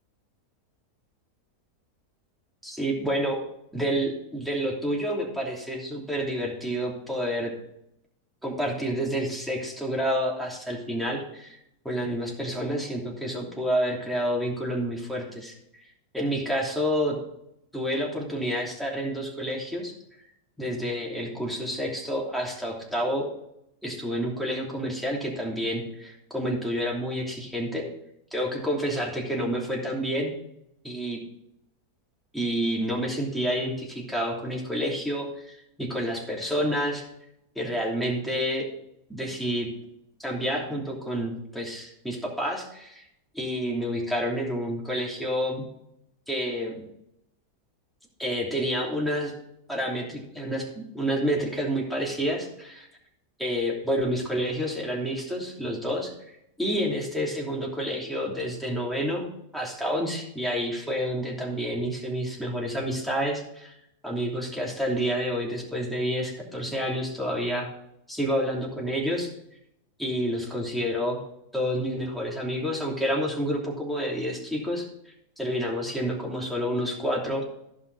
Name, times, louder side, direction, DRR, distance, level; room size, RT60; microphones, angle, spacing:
voice 1, 2.6-3.4 3.7-7.5 8.4-11.6 11.8-15.8 16.1-17.2 17.7-19.9 20.6-23.3 23.8-27.8 28.3-30.3 30.8-31.2 32.3-37.0 37.5-38.7 39.1-39.7 40.2-43.0 43.3-45.7 46.3-46.8 48.2-49.3 49.7-52.9 53.4-59.2 59.5-63.8 64.0-67.7 68.1-69.3 70.0-71.2 71.5-74.9 75.4-77.5, equal, ahead, -3 dB, 2.9 m, -29 dB
15.0 x 5.7 x 4.0 m, 0.79 s
omnidirectional pair, 1.7 m